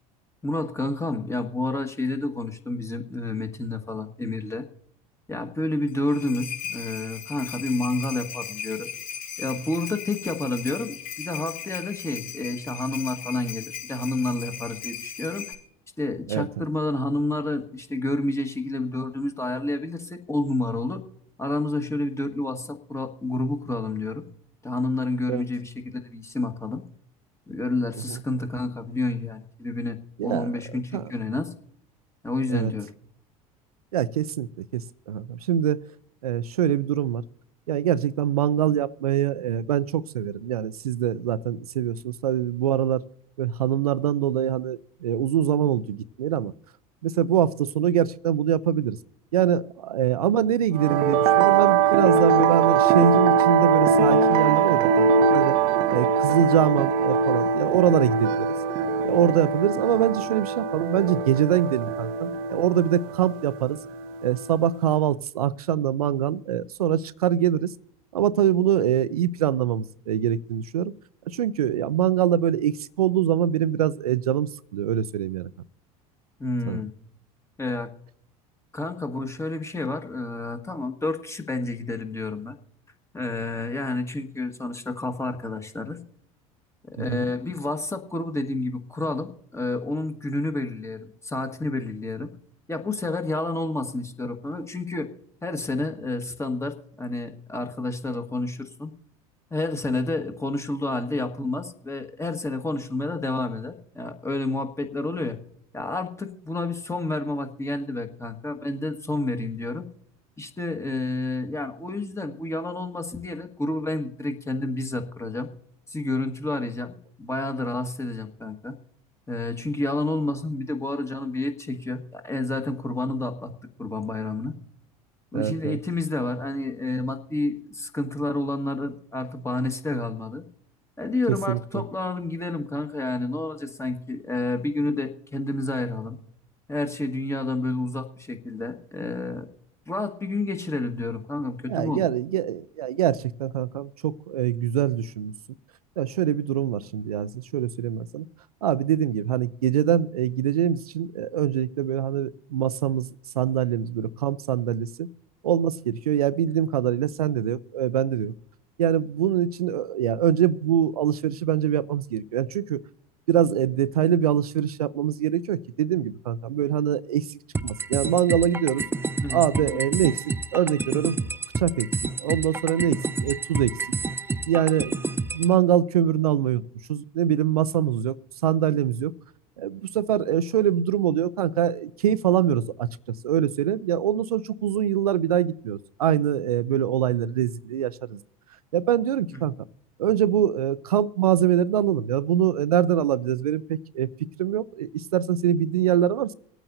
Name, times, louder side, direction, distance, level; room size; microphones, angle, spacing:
voice 1, 0.4-4.6 5.3-8.9 9.4-15.5 16.0-21.0 21.4-24.2 24.6-26.8 27.5-31.5 32.2-32.9 76.4-76.9 77.6-77.9 78.7-82.6 83.1-86.0 87.0-92.3 92.7-95.1 95.4-98.9 99.5-105.4 105.7-109.8 110.4-115.5 115.9-118.7 119.3-123.5 123.8-124.5 125.3-130.4 131.0-136.2 136.7-139.5 139.9-142.1 169.2-169.8 189.3-189.4, left 2 dB, 15° left, 1.7 m, -29 dB
sound 1, 5.9-15.5, left 8 dB, 55° left, 4.3 m, -37 dB
voice 2, 30.2-30.5 30.9-31.1 32.5-32.7 33.9-35.8 36.2-37.2 37.7-43.0 43.4-46.5 47.0-49.0 49.3-55.6 55.9-58.5 59.0-63.8 64.2-67.7 68.1-70.9 71.3-75.5 76.7-76.8 87.0-87.3 125.3-125.8 131.3-131.8 141.7-145.3 146.0-148.3 148.6-155.1 155.4-158.3 158.8-162.8 163.3-168.8 169.3-170.2 170.5-171.2 171.6-171.9 172.2-173.7 174.5-176.6 176.9-178.2 178.4-179.1 179.6-182.9 183.2-188.2 188.7-189.5 190.0-194.1 194.4-196.3, right 10 dB, 90° right, 0.6 m, -24 dB
sound 2, 50.8-64.9, right 6 dB, 70° right, 0.9 m, -22 dB
sound 3, 167.5-175.5, right 3 dB, 10° right, 0.6 m, -29 dB
25.5 x 9.0 x 2.7 m
hypercardioid pair, 80°, 19 cm